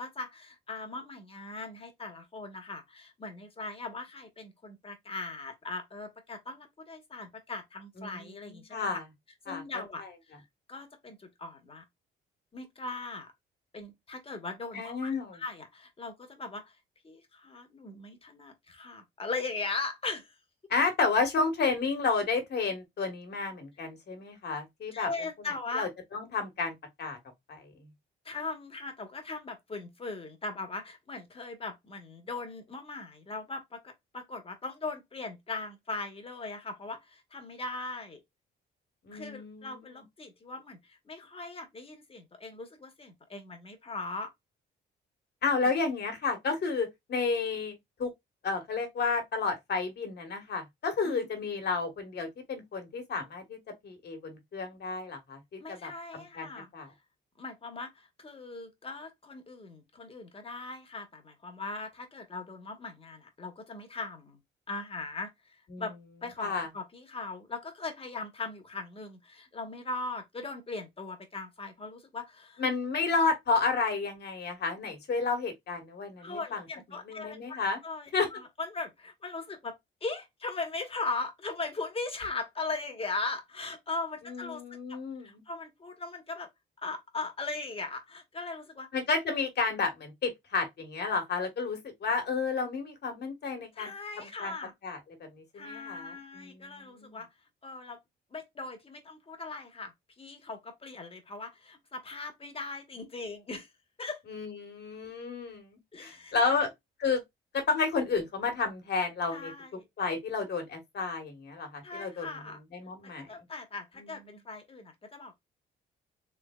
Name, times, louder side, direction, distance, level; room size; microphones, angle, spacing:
voice 1, 0.0-9.0 9.5-10.0 10.7-11.8 12.5-13.3 13.7-16.8 17.0-20.4 24.9-25.9 28.2-38.2 39.1-44.3 51.0-51.3 55.6-56.7 57.4-64.4 64.7-65.9 66.2-72.6 76.2-77.6 77.8-84.6 84.9-86.5 86.8-88.9 93.7-94.7 95.5-97.3 97.6-98.0 98.3-103.7 104.0-104.2 105.9-106.7 109.3-109.8 111.8-112.6 113.0-115.4, left 3 dB, 30° left, 1.2 m, -39 dB
voice 2, 8.0-9.0 9.5-9.6 14.7-15.3 20.7-25.1 25.7-27.2 27.5-27.9 39.0-40.0 45.4-48.1 48.4-53.6 53.8-56.5 56.7-56.9 65.7-65.9 66.4-66.7 72.6-76.6 77.1-77.8 78.1-78.3 84.3-85.4 88.9-94.5 94.8-97.2 104.3-106.7 107.0-107.2 107.5-109.5 110.0-112.3 112.7-113.3 114.0-114.4, left 4 dB, 55° left, 1.5 m, -31 dB
3.4 x 3.2 x 2.3 m
cardioid pair, 90°, 20 cm